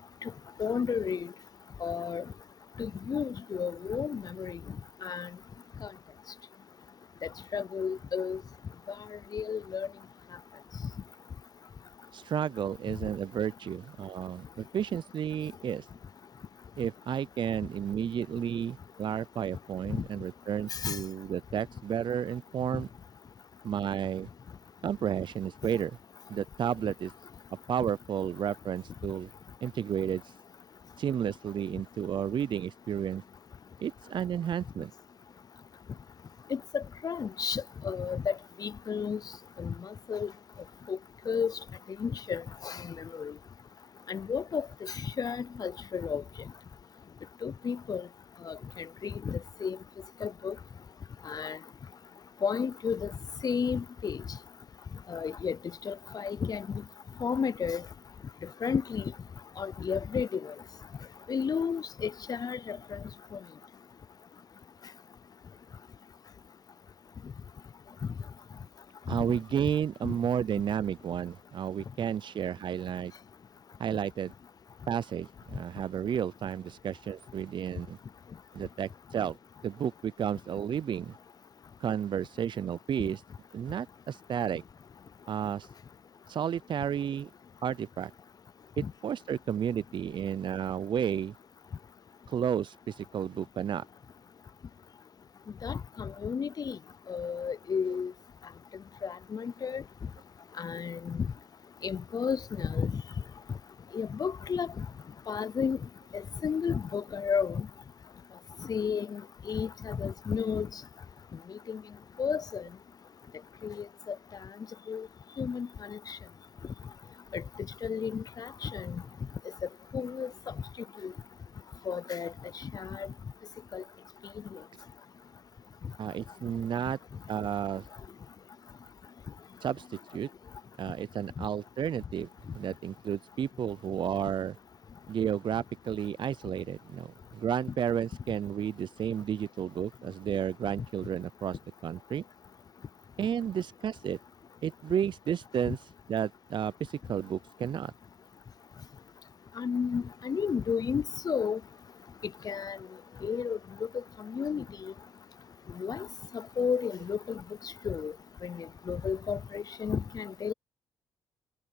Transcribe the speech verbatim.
to ponder it or to use your own memory and context. That struggle is where real learning happens. Struggle isn't a virtue. Uh, efficiency is. If I can immediately clarify a point and return to the text better informed, my comprehension is greater. The tablet is a powerful reference tool integrated s- seamlessly into a reading experience. It's an enhancement. It's a crunch uh, that weakens the muscle of focused attention and memory. And what of the shared cultural object? The two people uh, can read the same physical book and point to the same page. Uh, a digital file can be formatted differently on every device. We lose a shared reference point. Uh, we gain a more dynamic one. Uh, we can share highlight highlighted passage, uh, have a real time discussions within the text itself. The book becomes a living conversational piece, not a static, uh, s- solitary artifact. It fosters community in a way closed physical book cannot. That community uh, is often fragmented and impersonal. A book club passing a single book around, uh, seeing each other's notes, meeting in person, that creates a tangible human connection. A digital interaction is a poor substitute for that a shared physical experience. Uh, it's not a substitute, uh, it's an alternative that includes people who are geographically isolated. You know, grandparents can read the same digital book as their grandchildren across the country and discuss it. It brings distance that uh, physical books cannot. And, and in doing so, it can aid a local community. Why support a local bookstore when a global corporation can deliver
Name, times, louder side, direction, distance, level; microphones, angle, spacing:
voice 1, 0.6-1.3 1.8-2.2 2.8-4.6 5.0-5.3 5.8-5.9 7.5-8.4 9.1-9.9 20.7-21.0 22.7-22.8 36.5-39.2 39.6-40.3 40.9-41.0 41.3-41.5 42.0-43.3 44.1-46.2 47.4-48.1 48.4-49.8 50.2-50.5 51.3-51.6 52.4-53.1 53.4-54.2 55.1-55.6 55.8-56.8 57.2-57.8 58.6-59.1 59.6-60.5 61.3-63.0 69.1-69.2 70.1-70.2 88.8-88.9 95.6-96.8 97.1-98.1 99.0-99.8 100.6-101.3 101.8-103.0 103.9-104.9 105.3-105.8 106.1-107.7 108.7-109.2 109.5-110.7 111.7-111.8 112.2-112.6 113.6-114.2 114.9-115.1 115.4-116.2 117.3-117.4 117.8-119.0 119.9-120.3 121.0-121.1 121.9-122.3 122.6-123.1 123.7-123.8 145.7-145.8 149.6-151.6 152.4-152.8 153.2-153.6 153.9-154.9 155.8-156.1 156.3-157.4 157.8-158.1 158.4-160.5, left 6 dB, 40° left, 0.6 m, -32 dB
voice 2, 12.1-15.9 16.8-22.9 23.6-24.3 24.8-26.0 26.3-27.1 27.7-29.3 29.6-30.2 31.0-33.2 33.8-34.9 69.1-73.1 73.8-74.3 74.9-78.0 78.5-79.4 79.6-81.2 81.8-83.2 83.5-84.6 85.3-85.7 86.3-87.3 87.6-88.1 89.0-91.3 92.3-93.8 126.0-127.0 127.3-127.8 129.6-130.3 130.8-134.6 135.1-141.6 141.8-142.2 143.2-144.2 144.6-145.8 146.1-147.9, right 8 dB, 55° right, 0.6 m, -32 dB
supercardioid pair, 65°, 10 cm